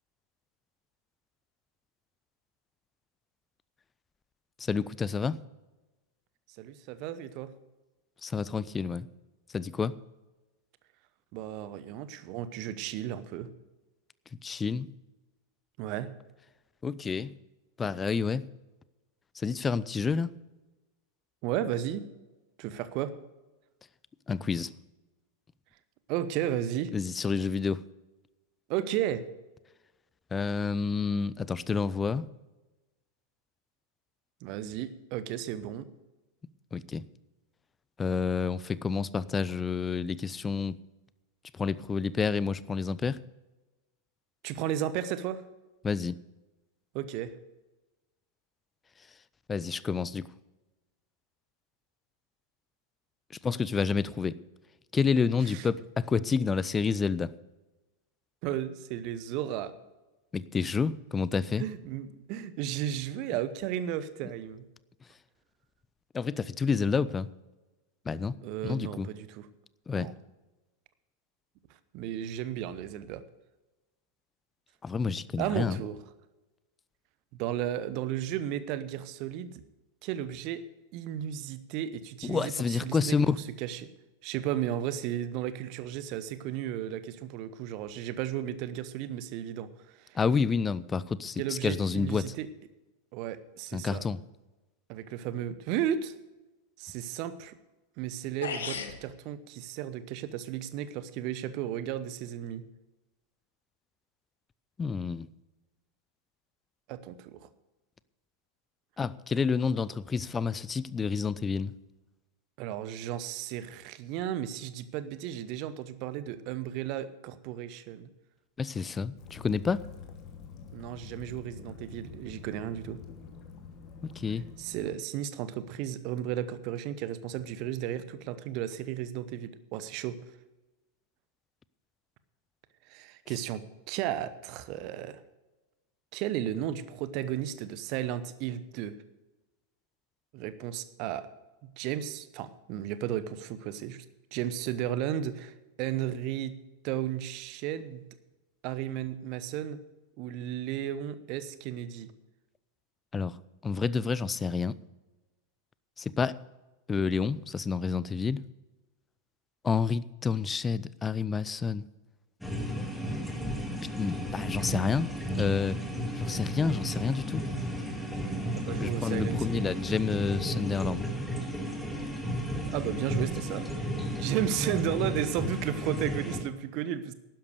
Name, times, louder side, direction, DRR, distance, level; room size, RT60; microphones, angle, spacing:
voice 1, 4.6-5.4 8.2-9.1 9.5-9.9 14.4-14.9 16.8-17.3 17.8-18.4 19.4-20.3 24.3-24.7 26.9-27.8 30.3-32.2 36.7-37.0 38.0-40.7 41.5-43.2 45.8-46.2 49.5-50.3 53.4-54.3 54.9-57.3 60.3-61.6 66.1-67.3 68.1-68.4 68.6-69.1 69.9-70.1 74.8-75.8 82.2-83.4 90.2-92.3 93.7-94.2 104.8-105.3 109.0-111.7 118.6-119.8 124.0-124.4 153.1-153.3 153.6-154.7 156.0-156.3 156.9-158.4 159.6-161.8 164.0-165.8 166.1-167.4 168.8-171.1, left 5 dB, 15° left, 18 dB, 0.5 m, -29 dB
voice 2, 6.6-7.5 11.3-13.5 15.8-16.1 21.4-22.0 22.6-23.1 26.1-26.9 28.7-29.3 34.4-35.9 44.4-45.4 46.9-47.3 55.4-55.7 58.4-59.7 61.6-64.7 68.4-69.5 69.9-70.1 71.9-73.2 75.4-76.0 77.3-79.6 80.0-80.6 80.9-83.9 84.2-90.2 91.4-92.5 93.1-94.0 94.9-96.1 96.8-97.5 98.0-102.6 106.9-107.5 112.6-118.1 120.7-123.0 124.6-130.2 132.9-135.2 136.1-139.0 140.3-141.3 141.6-144.0 144.3-146.6 146.8-148.1 148.6-149.8 150.2-152.1 168.5-169.7 172.7-173.7 174.2-177.1, right 11 dB, 45° right, 14 dB, 0.9 m, -34 dB
sound 1, 98.0-98.1 98.4-99.0, left 6 dB, 65° left, 1.6 m, -34 dB
Waves surf / Splash splatter / Trickle dribble, 119.2-125.0, left 6 dB, 35° left, 1.9 m, -47 dB
sound 2, 162.4-176.4, equal, ahead, 2.1 m, -33 dB
12.0 x 10.5 x 6.5 m, 1.1 s
figure-of-eight pair, 90°, 0 cm